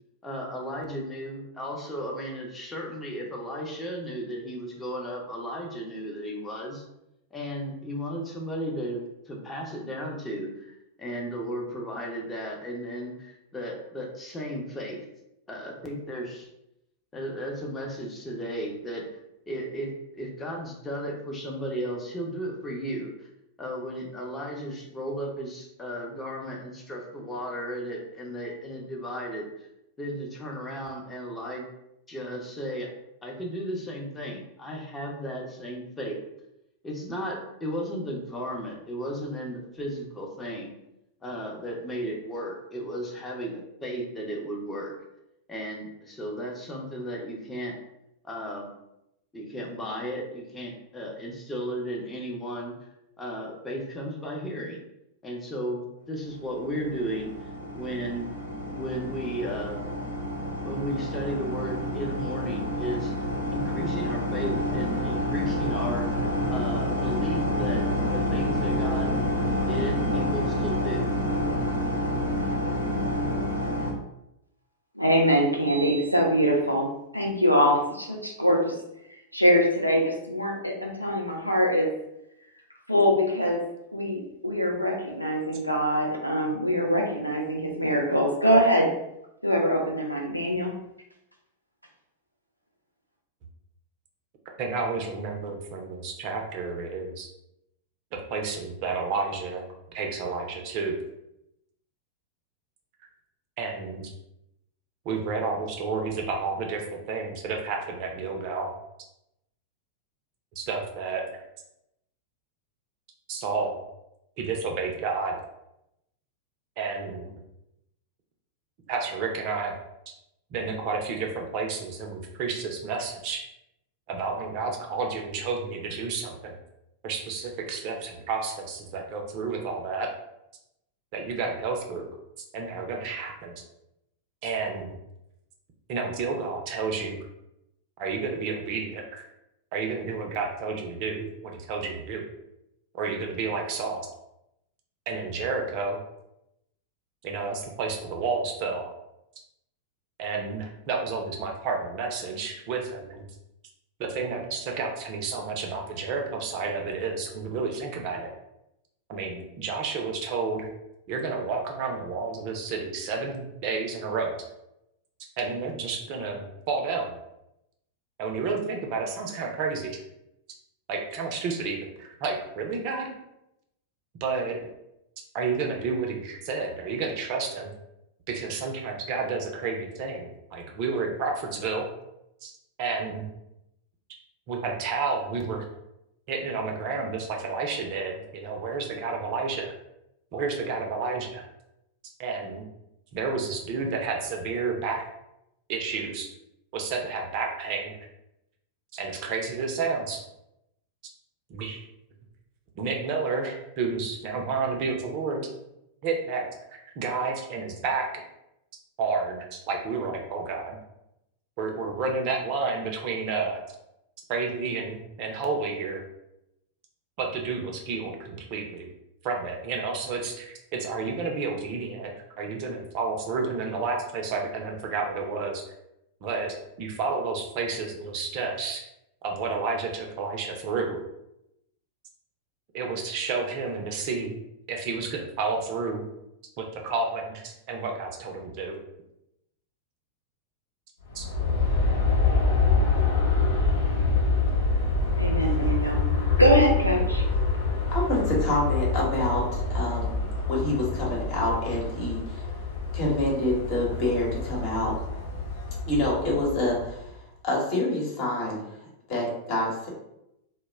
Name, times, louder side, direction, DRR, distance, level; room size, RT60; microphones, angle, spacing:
voice 1, 0.2-6.8 7.3-15.1 15.5-16.5 17.1-19.1 19.5-23.1 23.6-29.7 30.0-31.7 32.1-32.9 33.2-36.2 36.8-40.7 41.2-44.9 45.5-47.8 48.2-48.7 49.3-52.8 53.2-54.8 55.2-57.5 57.7-58.3 58.7-59.8 60.6-63.1 63.5-69.2 69.7-71.1, equal, 15° left, -1 dB, 0.6 m, -34 dB
sound 1, 56.4-73.9, left 1 dB, 90° right, 0.6 m, -28 dB
voice 2, 75.0-78.7 79.3-81.9 82.9-83.6 83.9-88.9 89.4-90.7 245.2-246.1 246.4-247.2, equal, 90° left, 0 dB, 0.3 m, -23 dB
voice 3, 94.6-97.3 98.1-99.7 99.9-101.0 103.6-104.1 105.1-108.7 110.6-111.4 113.3-113.8 114.4-115.4 116.8-117.3 118.9-119.7 120.5-123.4 124.1-126.6 127.0-130.1 131.1-132.1 132.5-133.5 134.4-135.0 135.9-137.2 138.0-139.2 139.7-142.3 143.0-144.1 145.1-146.0 147.2-148.9 150.2-153.2 154.0-158.3 159.1-160.7 161.1-164.4 165.4-167.2 168.2-170.0 170.9-173.1 174.2-174.5 175.3-177.7 178.3-181.9 182.4-182.5 182.8-183.3 184.5-185.6 186.3-189.7 190.3-191.4 192.2-192.6 193.1-195.0 195.7-196.3 196.7-198.0 198.9-200.2 201.5-201.8 202.8-205.5 206.0-208.1 209.0-210.8 211.6-213.6 214.3-216.0 217.2-218.9 219.2-225.6 226.2-228.8 229.2-231.0 232.7-234.4 234.7-236.0 236.6-238.8 241.1-241.3, right 4 dB, 45° right, 2 dB, 0.4 m, -30 dB
Aircraft, 241.0-257.1, left 3 dB, 75° left, 0.8 m, -26 dB
voice 4, 247.9-252.4 252.9-254.9 255.8-257.0 257.4-258.7 259.1-259.9, left 1 dB, 45° left, -4 dB, 0.9 m, -27 dB
2.1 x 2.0 x 3.2 m, 0.84 s
figure-of-eight pair, 90°, 0 cm